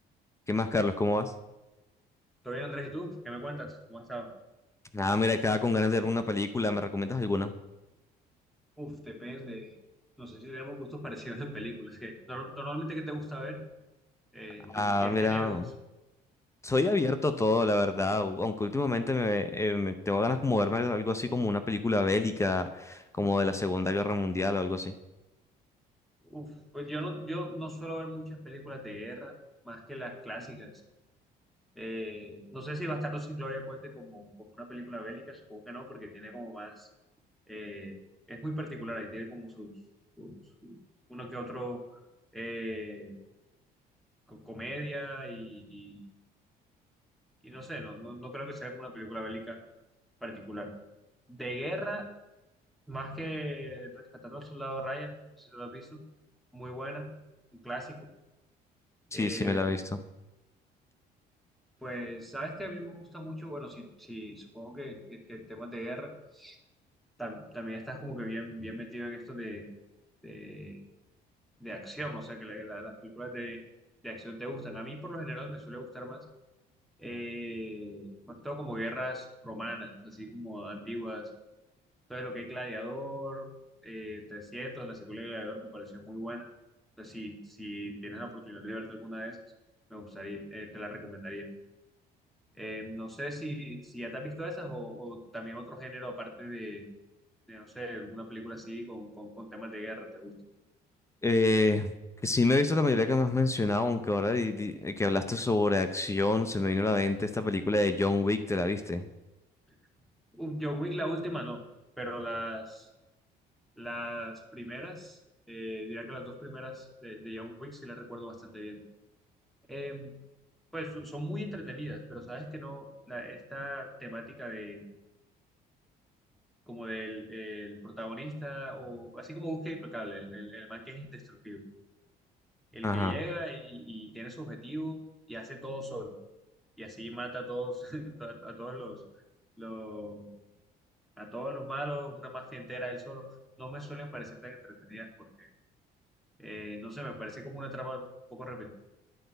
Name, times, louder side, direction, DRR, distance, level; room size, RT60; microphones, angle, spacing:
voice 1, 0.5-1.3 4.9-7.5 14.7-15.7 16.6-24.9 59.1-59.8 101.2-101.9 102.2-109.0 132.8-133.1, left 2 dB, 15° left, 9 dB, 0.7 m, -27 dB
voice 2, 2.4-4.3 8.8-9.7 10.2-13.6 14.3-15.6 26.2-29.4 29.6-30.7 31.7-36.9 37.5-38.0 38.3-39.7 40.2-40.8 41.1-42.0 42.3-43.2 44.3-46.0 47.4-49.6 50.2-50.7 51.3-52.1 52.9-56.0 56.5-57.1 57.6-58.0 59.1-59.8 61.8-66.6 67.2-69.7 70.2-70.8 71.6-73.6 74.0-76.2 77.0-81.3 82.1-83.5 83.8-86.5 87.0-89.4 89.9-91.5 92.6-96.8 97.5-100.3 110.3-111.6 112.0-112.9 113.8-115.2 115.5-118.8 119.7-120.2 120.7-124.8 126.7-131.6 132.7-136.1 136.8-139.0 139.6-140.3 141.2-143.3 143.6-145.1 145.4-145.5 146.4-148.7, equal, ahead, 1 dB, 2.3 m, -39 dB
10.5 x 5.2 x 8.0 m, 1.0 s
cardioid pair, 110°, 17 cm